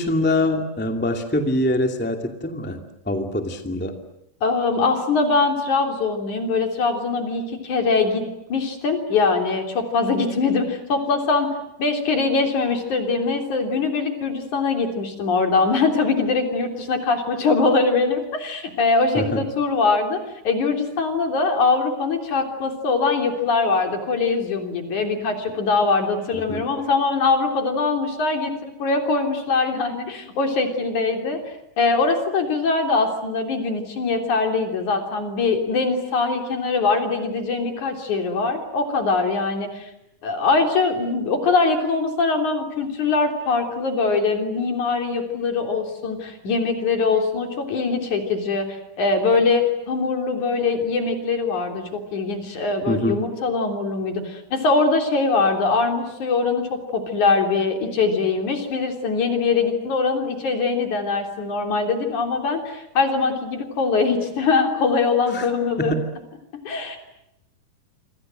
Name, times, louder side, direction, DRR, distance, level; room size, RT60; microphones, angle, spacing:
voice 1, 0.0-3.9 19.1-19.4 26.3-26.7 52.8-53.2 65.3-65.5 65.8-66.0, left 1 dB, 5° left, 5 dB, 1.0 m, -24 dB
voice 2, 4.4-8.2 8.5-11.5 11.8-31.4 31.8-39.9 40.2-66.0 66.6-67.0, left 4 dB, 45° left, 4 dB, 4.5 m, -22 dB
28.5 x 25.5 x 7.8 m, 0.84 s
omnidirectional pair, 4.9 m